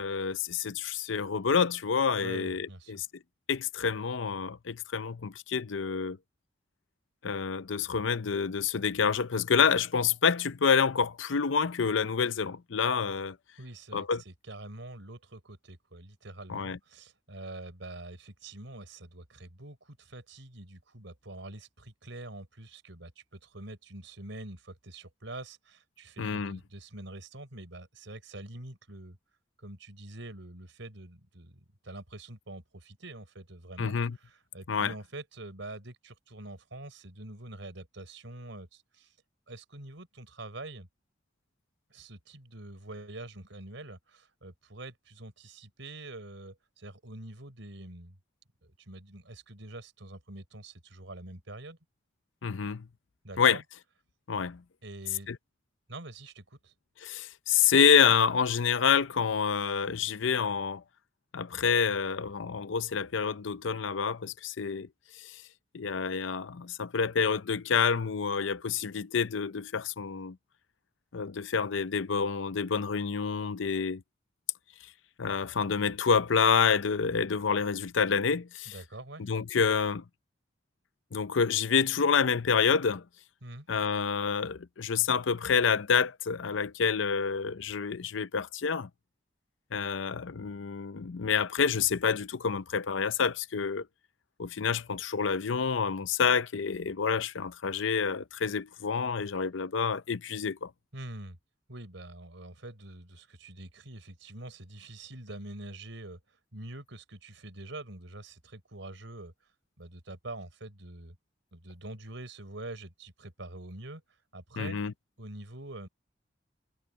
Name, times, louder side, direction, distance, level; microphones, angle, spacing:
voice 1, 0.0-3.1 3.5-6.2 7.2-13.4 13.9-14.2 16.5-16.8 26.2-26.6 33.8-34.2 34.7-34.9 52.4-52.9 53.4-53.6 54.3-54.6 55.3-55.4 57.0-60.8 61.3-64.9 65.2-65.3 65.7-70.4 71.1-74.0 75.2-78.7 79.3-80.0 81.1-83.0 83.7-88.9 89.7-93.8 94.4-100.7 114.6-114.9, left 6 dB, 90° left, 0.6 m, -28 dB
voice 2, 2.2-2.9 13.6-29.2 29.6-39.1 39.5-40.9 41.9-48.2 48.6-51.8 53.2-53.6 54.8-55.3 55.9-56.7 78.7-79.2 83.4-83.7 100.9-101.4 101.7-109.3 109.8-111.2 111.5-114.8 115.2-115.9, right 2 dB, 85° right, 4.4 m, -45 dB
head